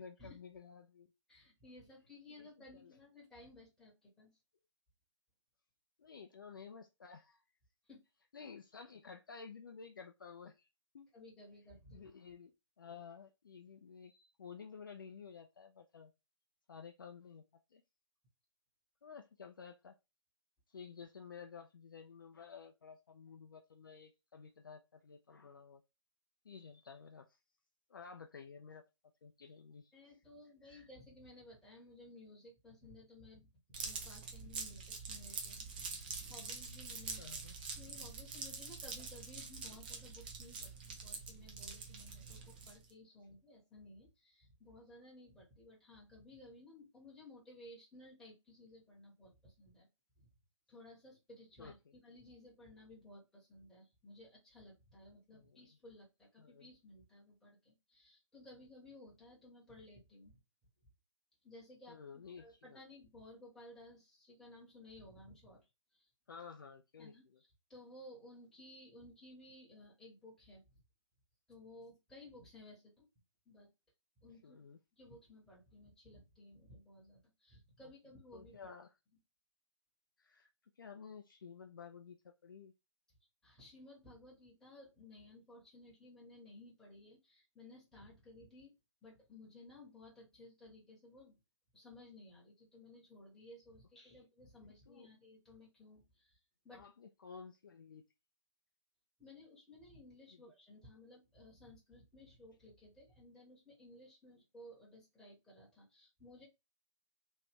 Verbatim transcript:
कब दिख रहा है आदमी। ये सब क्योंकि ये सब करने के साथ टाइम बचता है आपके पास। नहीं इतना नहीं बचता है। नहीं सब इकट्ठा एक दिन में नहीं करता हूँ मैं, कभी कभी करती हूँ। हाँ एक दिन में कोडिंग तो मेरा डेली हो जाता है, बट हाँ सारे काम नहीं हो पाते। हाँ ऐसे चलता रहता है। ठीक जैसे मेरा ग्राफिक डिजाइनिंग में ब- थोड़ा सा मूड हुआ तो मैं एक कभी कदार कर लेता हूँ थोड़ा बहुत, ये चलता है मेरा। और आप बताइए, मेरा तो बातें होती रहेंगी। मैं तो भाई जैसे कि मैंने बताया मुझे म्यूजिक पसंद है, तो मैं पास टाइम में म्यूजिक सुन लेती हूँ। हॉबीज भी मैंने हाँ मेरी हॉबीज तो मुझे ना कभी कभी बहुत ज्यादा बुक्स नहीं पढ़ती, और कि मैं बोलूँ कि नहीं मैं तो बुक पढ़ के ही सोऊंगी, ऐसा नहीं है। बहुत ज्यादा नहीं पढ़ती, बट हाँ कभी कभी ना, और मुझे मोटिवेशनल टाइप की चीजें पढ़ना बहुत पसंद है। थोड़ा सा ओके। स्पिरिचुअलिटी वाली चीजें पढ़ना भी बहुत पसंद है, मुझे अच्छा लगता है, मतलब पीसफुल लगता है, काफी पीस मिलता है वो पढ़ के। तो कभी कभी होता है तो मैं पढ़ लेती हूँ। जैसे कि आपने नहीं अ, अच्छी पता बात। नहीं गौर गोपाल दास जी का नाम सुना ही होगा, आई एम श्योर, हाँ हाँ क्यों है नहीं ना। सुना। तो वो उनकी उनकी भी अ, एक बुक है। तो वो कई बुक्स हैं वैसे तो, बट उनकी हम्म, जो बुक्स मैं पढ़ती हूँ अच्छी लगती है मुझे बहुत ज्यादा, कभी ओके कभी वो तो भी क्या, पढ़ लेती हूँ। तो क्या आपने श्रीमद् भागवत गीता पढ़ी है? श्रीमद् भगवत गीता नहीं, अनफॉर्चुनेटली मैंने नहीं पढ़ी है। मैंने स्टार्ट करी थी, बट मुझे ना बहुत अच्छे तरीके से वो समझ नहीं आ रही थी, तो मैंने छोड़ दी है सोच के कि ओके, जब मुझे समझ नहीं तो आ रही है तो मैं क्यों। बट आपने कौन सी वाली ली थी? मैंने उसमें ना इंग्लिश वर्जन था, मतलब अ, संस्कृत में श्लोक लिखे थे, एंड देन उसमें इंग्लिश में उसको डिस्क्राइब करा था। मुझे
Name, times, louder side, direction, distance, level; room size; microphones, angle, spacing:
voice 1, 0.0-1.1 2.4-3.0 6.0-7.4 8.3-10.7 10.9-11.1 11.9-12.5 12.8-16.1 16.7-17.4 17.7-17.8 19.0-19.9 20.7-25.8 26.4-27.4 27.9-30.2 30.6-30.9 37.2-37.6 51.6-52.0 55.3-55.8 56.4-56.7 61.9-62.8 66.3-67.4 74.4-74.8 77.8-77.9 78.3-79.0 80.2-80.5 80.8-82.7 94.1-94.3 94.9-95.1 96.7-98.0 100.3-100.4, left 6 dB, 45° left, 0.4 m, -53 dB
voice 2, 1.3-4.3 7.9-8.0 11.1-12.1 29.9-37.2 37.6-49.9 50.2-50.3 50.7-60.4 61.4-65.6 65.9-66.1 67.0-67.2 67.7-70.6 71.5-73.0 73.5-73.7 74.2-74.7 75.0-78.7 83.4-88.7 89.0-91.4 91.7-96.4 96.6-96.9 99.2-106.5, left 1 dB, 5° left, 1.0 m, -57 dB
sound 1, 33.7-42.9, right 4 dB, 20° right, 0.4 m, -45 dB
3.1 x 2.5 x 3.4 m
figure-of-eight pair, 140°, 16 cm